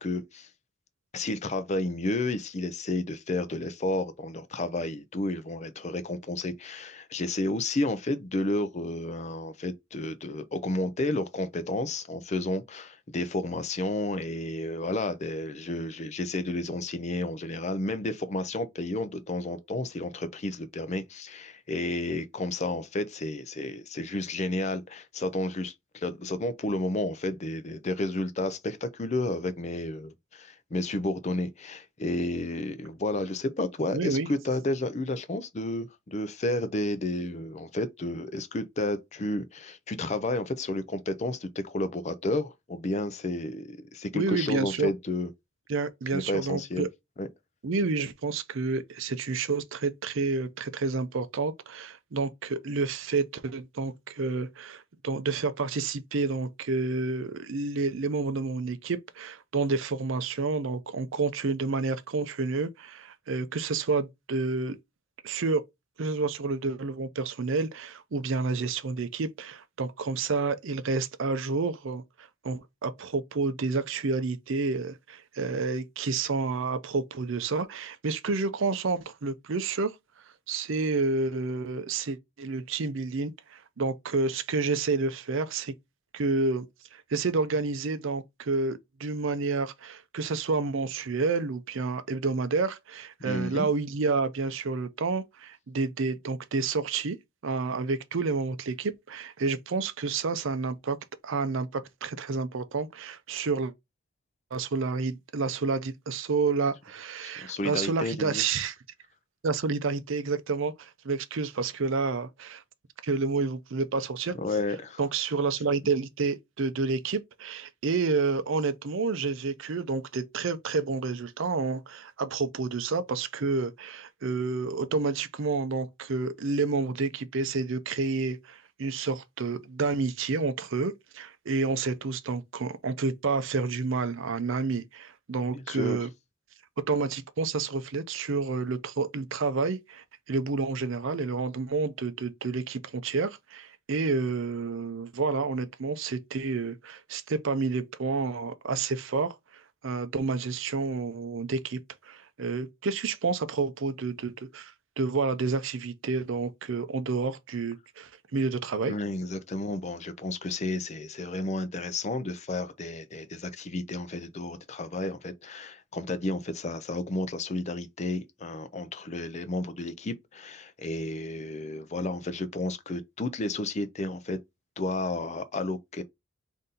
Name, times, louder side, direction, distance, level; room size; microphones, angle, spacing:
voice 1, 0.0-0.5 1.1-45.3 46.1-46.9 47.2-47.3 93.2-93.7 107.2-108.4 114.4-115.0 135.5-136.0 158.8-174.4 174.8-176.0, left 2 dB, 30° left, 0.4 m, -31 dB
voice 2, 33.9-34.3 44.1-44.9 45.7-46.9 47.6-64.8 65.2-65.6 66.0-72.0 72.4-79.9 80.5-85.7 86.1-86.7 86.9-97.2 97.4-101.0 101.2-103.7 104.5-108.8 109.4-112.6 113.0-114.4 115.0-136.1 136.9-149.3 149.8-151.8 152.0-159.0, right 4 dB, 65° right, 0.5 m, -29 dB
4.0 x 2.6 x 3.7 m
head